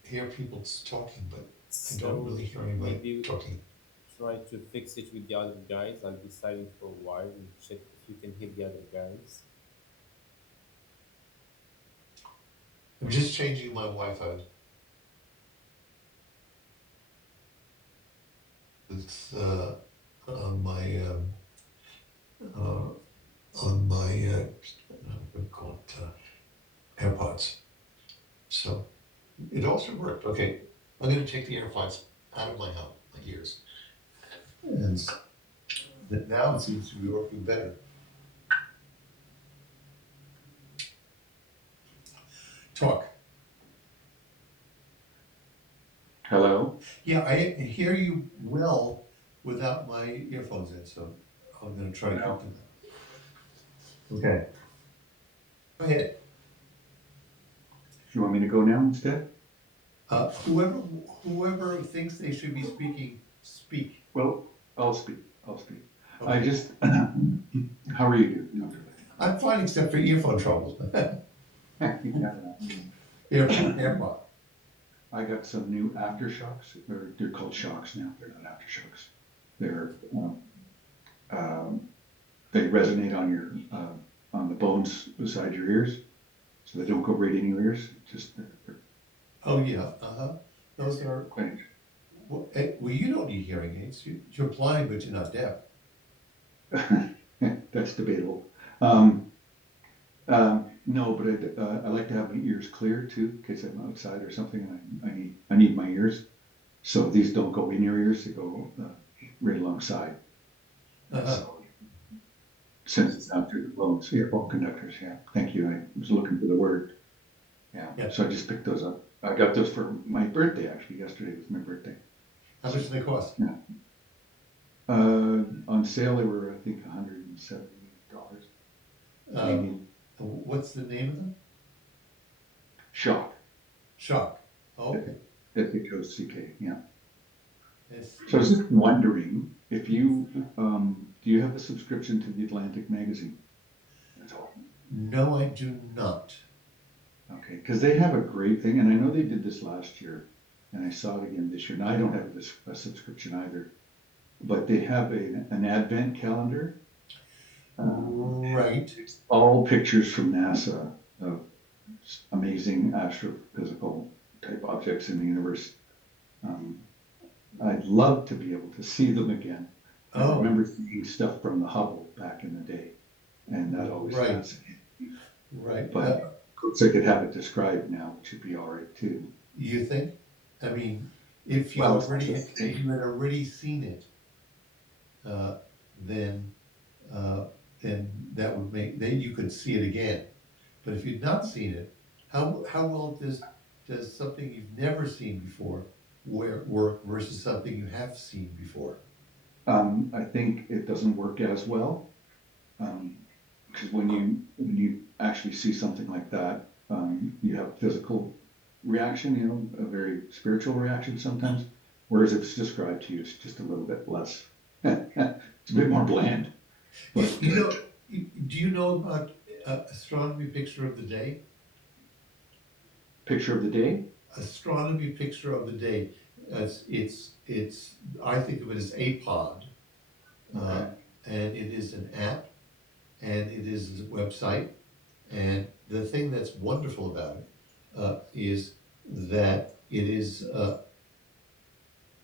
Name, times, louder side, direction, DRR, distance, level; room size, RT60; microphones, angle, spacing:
voice 1, 0.0-1.4 1.8-2.9 3.2-3.5 13.0-14.4 18.9-19.7 20.3-21.3 21.8-22.0 22.4-22.9 23.5-24.7 25.0-26.3 27.0-27.5 28.5-28.8 29.4-30.5 31.0-32.0 32.3-33.9 34.2-34.4 34.6-35.1 35.7-37.7 38.5-38.6 42.3-43.0 47.0-48.9 49.4-51.1 51.4-53.3 53.8-54.6 55.8-56.1 58.1-58.2 60.1-63.1 63.4-63.8 66.2-66.3 67.1-67.3 67.8-68.0 68.5-71.2 72.1-72.3 72.6-72.9 73.3-74.1 75.7-76.3 77.3-77.6 89.4-90.3 90.8-91.2 92.1-95.5 111.1-111.4 118.0-118.1 122.6-123.3 129.3-129.6 130.2-131.3 134.0-134.3 134.8-135.1 137.9-138.4 139.9-140.0 144.8-146.4 157.1-159.0 167.5-167.6 170.1-170.5 173.6-174.4 175.1-176.2 179.5-180.1 180.6-181.1 181.5-183.9 185.2-185.5 186.0-186.5 187.0-187.4 187.8-190.2 190.8-191.8 192.3-193.4 193.9-195.8 196.2-198.9 204.1-204.2 211.4-211.6 216.9-217.8 218.1-221.3 224.3-226.0 226.4-229.7 230.5-230.8 231.2-232.4 233.2-234.6 235.2-237.4 237.9-238.7 239.0-239.6 239.9-240.8, equal, 65° right, -3 dB, 1.0 m, -30 dB
voice 2, 1.7-2.5 2.8-3.3 4.2-7.5 8.1-9.4, left 7 dB, 75° left, 9 dB, 0.3 m, -37 dB
voice 3, 46.2-46.7 52.1-52.3 58.1-59.2 62.6-62.7 64.1-64.4 64.8-65.2 65.4-65.8 66.1-67.1 67.9-68.5 71.8-72.3 73.5-73.7 75.1-79.0 79.6-80.3 81.3-81.8 82.5-84.0 84.3-86.0 86.7-88.5 91.4-91.5 96.7-97.1 97.4-99.2 100.3-106.2 106.8-108.9 109.2-110.1 111.1-111.4 112.9-116.8 117.7-118.9 119.2-121.9 123.4-123.5 124.9-128.4 129.4-129.8 132.9-133.3 134.9-135.0 135.5-136.8 138.2-139.4 139.7-143.3 144.2-144.5 147.3-150.2 150.7-152.9 153.2-153.6 154.4-156.7 157.8-158.1 158.4-158.5 159.3-160.9 161.2-161.4 162.0-164.0 164.4-165.7 166.4-166.8 167.6-169.6 170.2-172.9 173.5-174.2 175.0-175.1 175.9-176.1 176.6-179.3 181.8-182.0 182.6-182.9 199.7-202.0 202.8-203.1 203.7-206.6 206.9-208.3 208.8-211.6 212.1-214.4 214.8-216.5 217.1-217.7 223.3-224.0 230.5-230.9, right 2 dB, 30° right, 0 dB, 0.6 m, -27 dB
2.3 x 2.1 x 2.6 m, 0.38 s
head